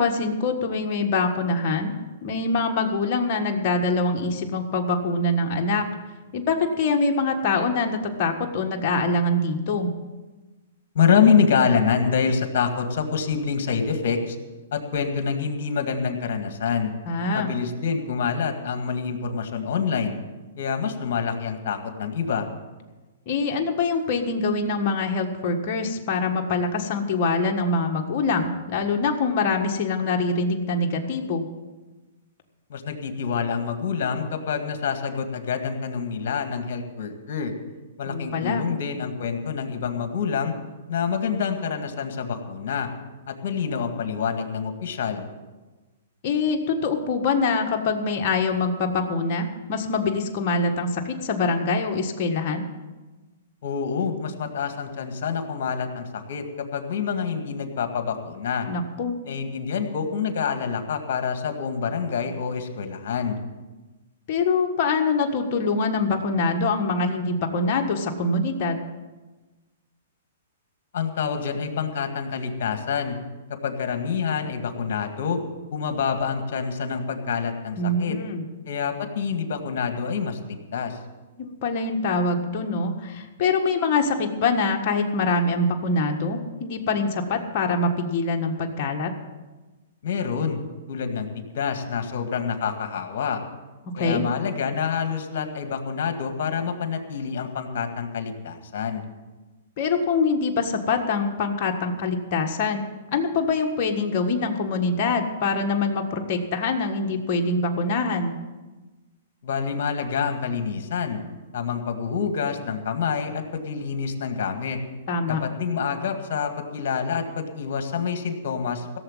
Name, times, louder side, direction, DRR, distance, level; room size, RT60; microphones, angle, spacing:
voice 1, 0.0-1.9 2.2-5.9 6.3-9.9 17.0-17.5 23.3-31.4 38.1-38.6 46.2-52.6 58.7-59.2 64.3-68.8 77.8-78.4 81.6-89.1 93.8-94.2 99.8-108.3 115.1-115.4, left 3 dB, 40° left, 2 dB, 1.5 m, -24 dB
voice 2, 11.0-14.4 14.7-16.9 17.3-20.2 20.6-22.5 32.7-37.5 38.0-40.5 40.9-42.9 43.3-45.3 53.6-58.7 59.2-63.4 70.9-73.2 73.6-75.4 75.7-78.2 78.7-81.0 90.0-90.6 90.9-93.4 94.0-99.0 109.4-111.2 111.5-114.8 115.3-119.0, left 6 dB, 60° left, 7 dB, 1.9 m, -26 dB
16.5 x 7.3 x 7.4 m, 1.2 s
hypercardioid pair, 140°, 0 cm